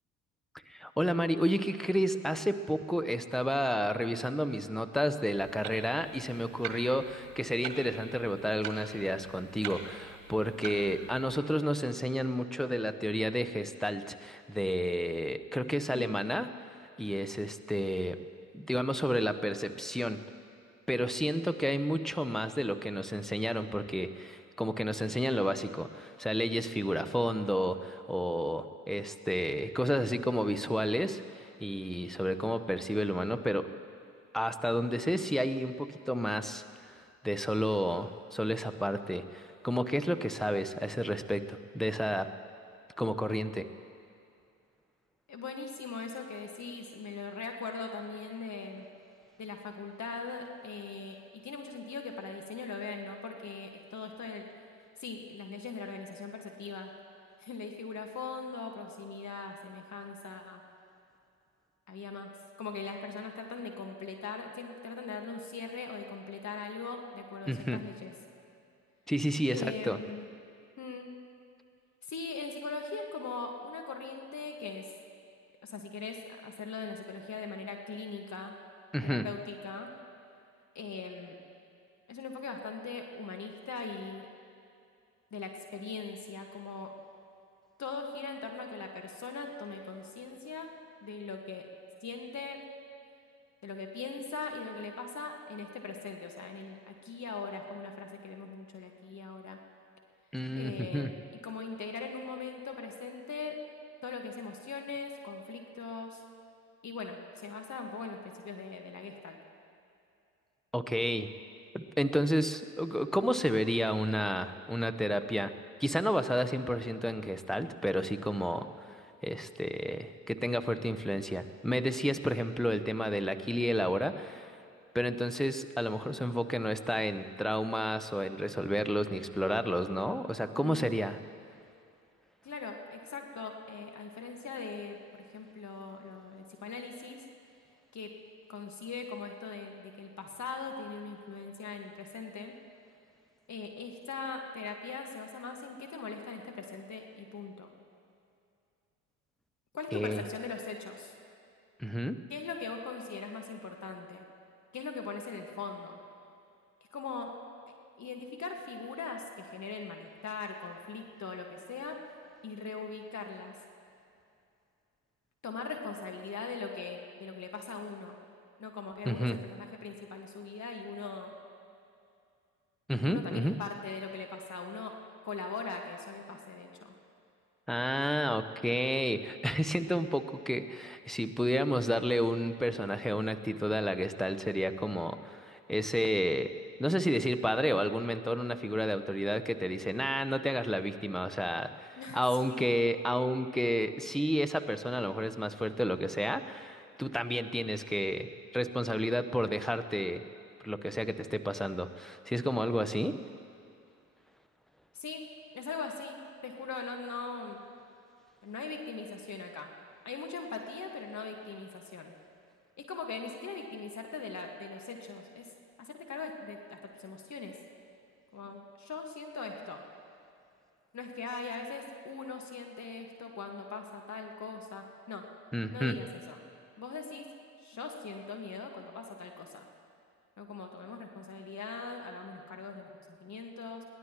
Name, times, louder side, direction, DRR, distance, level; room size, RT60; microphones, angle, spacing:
voice 1, 0.7-16.5 17.0-18.2 18.5-20.2 20.9-33.7 34.3-36.9 37.2-42.3 43.0-43.7 67.5-67.8 69.1-70.0 78.9-79.3 100.3-101.1 110.7-111.3 111.7-115.5 115.8-124.6 124.9-131.2 149.9-150.2 151.8-152.2 169.1-169.4 172.9-173.6 177.7-186.5 186.8-198.3 198.5-200.2 200.6-203.2 225.5-226.0, equal, ahead, 10 dB, 0.9 m, -31 dB
Clock, 5.4-11.3, right 7 dB, 60° right, 1.7 m, -44 dB
voice 2, 15.9-16.3 45.3-48.9 49.4-54.5 55.0-56.9 57.4-60.6 61.9-62.3 62.6-68.1 69.5-70.3 70.8-71.1 72.0-74.9 75.6-78.5 79.0-79.9 80.8-81.4 82.1-84.3 85.3-86.9 87.8-90.7 91.0-91.7 92.0-92.6 93.6-99.6 100.5-103.6 104.0-106.2 106.8-109.4 130.5-131.0 132.4-137.2 137.9-138.1 138.5-142.5 143.5-147.7 149.7-151.1 152.3-154.2 154.7-156.0 156.9-157.3 158.0-162.0 162.4-163.5 165.4-168.2 168.6-171.3 173.0-174.9 175.2-176.9 192.0-192.2 192.5-192.7 204.9-205.2 205.5-207.6 208.4-209.7 210.1-212.1 212.9-215.5 215.8-217.5 218.3-219.8 220.9-225.2 225.7-226.4 226.8-227.3 227.6-229.7 230.4-233.8, left 5 dB, 40° left, 3 dB, 1.8 m, -40 dB
22.0 x 16.5 x 3.1 m, 2.5 s
hypercardioid pair, 55°, 42 cm